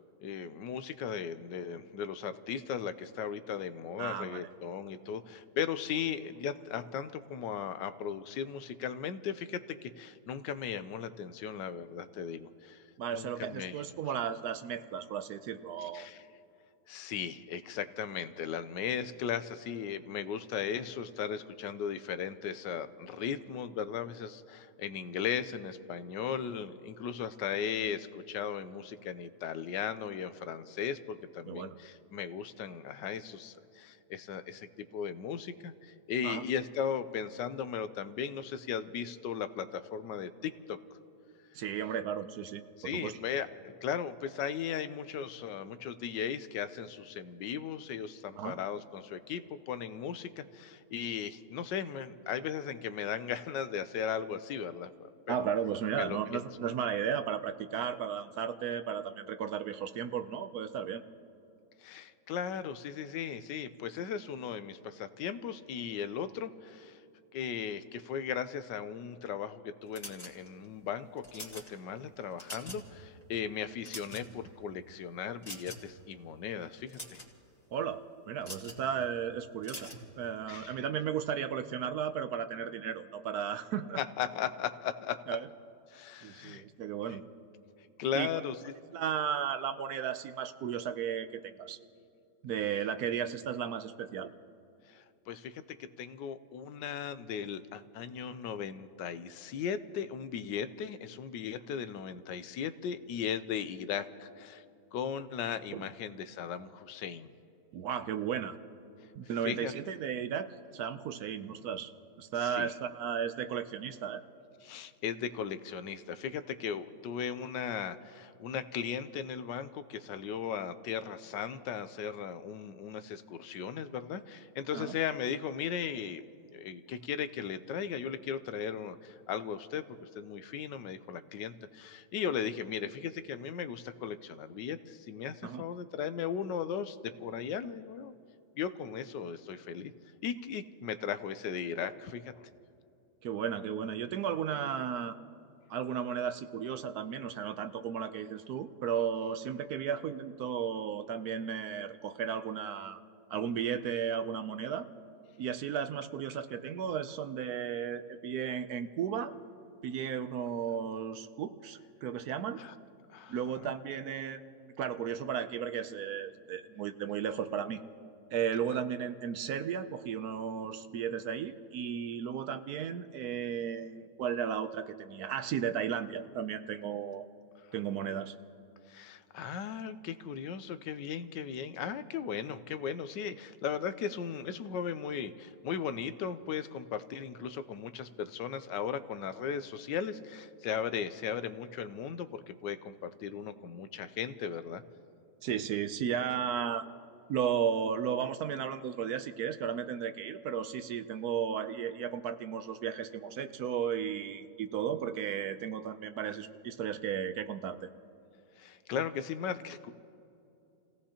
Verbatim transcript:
eh, música de de de los artistas, la que está ahorita de moda, Ah, vale. reguetón y todo, pero sí, ya a tanto como a a producir musicalmente, fíjate que nunca me llamó la atención, la verdad te digo, Vale, o sea, lo que nunca haces me tú es como las las mezclas, por así decirlo. Sí, exactamente, las mezclas, así, me gusta eso, estar escuchando diferentes, ah, ritmos, ¿verdad? A veces en inglés, en español, incluso hasta he escuchado en música en italiano y en francés, porque Qué también bueno. me gustan, ajá, esos esa ese tipo de música. Y Ajá. y he estado pensándomelo también, no sé si has visto la plataforma de TikTok. Sí, hombre, claro, sí, sí, por Sí, supuesto. vea, claro, pues ahí hay muchos, ah, muchos D Js que hacen sus en vivos, ellos están Ajá. parados con su equipo, ponen música y no sé, me hay veces en que me dan ganas de hacer algo así, ¿verdad? Ah, Pero claro, pues me mira, lo no no es no pienso. es mala idea para practicar, para lanzarte, para también recordar viejos tiempos, ¿no? Puede estar bien. Claro, sí, sí, sí, sí, pues ese es uno de mis pasatiempos y el otro, eh, que fue gracias a un trabajo que tuve en en en un banco aquí en Guatemala trabajando, eh, me aficioné por coleccionar billetes y monedas, fíjate. Hola, mira, pues esta, eh, es curiosa. Eh, a mí también me gustaría coleccionarla, pero para tener dinero, no para ¿sabes? Sí, sí, hostia, qué bueno. ¿Y cuál Claro, sí. cuál es la la moneda así más curiosa que que tengas? De la que digas, esta es la más especial. Pues fíjate que tengo una del año noventa y siete, un billete, es un billete del noventa y siete y es de Irak, con la imagen de Saddam Hussein. ¡Guau, qué buena! Del noventa y Fíjate, siete de Irak, Saddam Hussein, ostras, esta sí, esta es de coleccionista, ¿eh? es de coleccionista. Fíjate que u tuve una una cliente en el banco que salió a Tierra Santa a hacer ah, un unas excursiones, ¿verdad? Entonces Ajá. ella me dijo: "Mire, eh, ¿qué quiere que le traiga? Yo le quiero traer u algo a usted, porque usted es muy fino", me dijo la clienta. Y yo le dije: "Mire, fíjese que a mí me gusta coleccionar billetes. Si me hace Ajá. favor de traerme uno o dos de por allá", le digo yo, "yo con eso estoy feliz". Y y me trajo ese de Irak, fíjate. Qué buena, qué buena. Yo tengo alguna, alguna moneda así curiosa también, o sea, no tanto como la que dices tú, pero siempre que viajo intento también eh, recoger alguna, algún billete, alguna moneda. Y así las más curiosas que tengo es- son de, eh, pillé en, en Cuba, pillé unos cups, creo que se llaman. Luego Ajá. también en, claro, curioso para aquí porque es eh, de muy, de muy lejos para mí. Eh, luego también en, en Serbia cogí unos billetes de ahí y luego también, eh, ¿cuál era la otra que tenía? Ah, sí, de Tailandia también tengo, tengo monedas. Ah, qué curioso, qué bien, qué bien. Ah, qué bueno, qué bueno. Sí, la verdad que es un es un hobby muy muy bonito, puedes compartir incluso con muchas personas. Ahora con las redes sociales se abre se abre mucho el mundo porque puede compartir uno con mucha gente, ¿verdad? Sí, sí, sí, ya lo, lo vamos también hablando otro día si quieres, que ahora me tendré que ir, pero sí, sí, tengo, ya, ya compartimos los viajes que hemos hecho y, y todo, porque tengo también varias his- historias que, que contarte. Claro que sí, Mark.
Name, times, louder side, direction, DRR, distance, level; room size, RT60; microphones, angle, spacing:
voice 1, 0.2-12.8 13.1-13.7 15.9-16.2 16.9-40.8 42.8-55.5 56.0-56.4 61.8-67.0 67.3-77.2 80.5-80.8 84.0-85.2 85.9-86.6 88.0-88.5 94.9-104.6 104.9-107.3 109.4-109.7 112.4-112.7 114.6-126.2 126.5-138.1 138.6-139.9 140.2-142.3 162.6-162.7 163.1-163.7 168.7-168.8 178.9-194.8 208.6-209.9, left 8 dB, 90° left, 12 dB, 1.3 m, -37 dB
voice 2, 4.0-4.5 13.0-16.1 31.5-31.8 36.2-36.4 41.5-42.6 42.9-43.2 48.3-48.6 55.3-61.0 77.7-79.9 80.2-84.0 85.3-85.5 86.2-87.2 88.1-88.4 88.9-91.8 92.4-94.3 105.7-105.9 107.7-108.6 109.1-111.9 112.2-114.2 124.7-124.9 135.4-135.6 143.2-145.2 145.7-153.0 153.3-154.9 155.4-159.3 159.8-162.6 163.3-167.8 168.3-177.3 177.7-178.3 195.4-196.9 197.3-207.9, right 8 dB, 70° right, 10 dB, 1.0 m, -34 dB
sound 1, 69.9-70.6 71.2-71.7 72.2-72.9 73.2-73.4 73.7-74.5 75.4-76.0 76.7-77.3 78.4-78.8 79.6-80.1, equal, 25° left, 1.9 m, -44 dB
29.5 x 17.0 x 2.9 m, 2.7 s
omnidirectional pair, 1.8 m